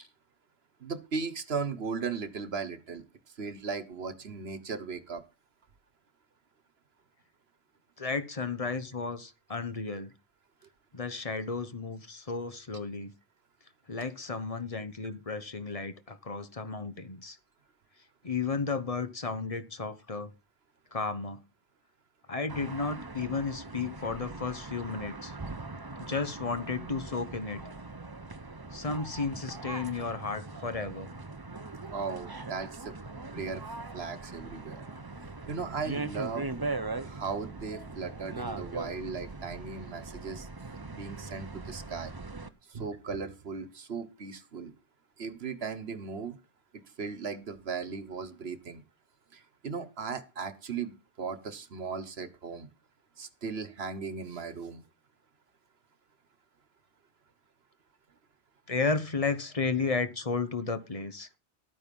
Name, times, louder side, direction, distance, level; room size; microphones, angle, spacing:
voice 1, 0.8-3.0 3.4-5.2 31.9-32.9 33.3-33.6 33.9-34.9 35.5-36.5 37.0-40.5 40.9-42.1 42.7-44.7 45.2-46.4 47.0-48.8 49.3-52.7 53.2-54.8, right 5 dB, 70° right, 1.5 m, -37 dB
voice 2, 8.0-10.1 10.9-13.1 13.9-17.4 18.2-20.3 20.9-21.4 22.3-25.3 26.0-27.6 28.7-31.1 58.7-61.3, left 4 dB, 35° left, 1.2 m, -33 dB
sound 1, 22.5-42.5, right 3 dB, 25° right, 0.9 m, -40 dB
13.0 x 9.2 x 5.4 m
omnidirectional pair, 1.1 m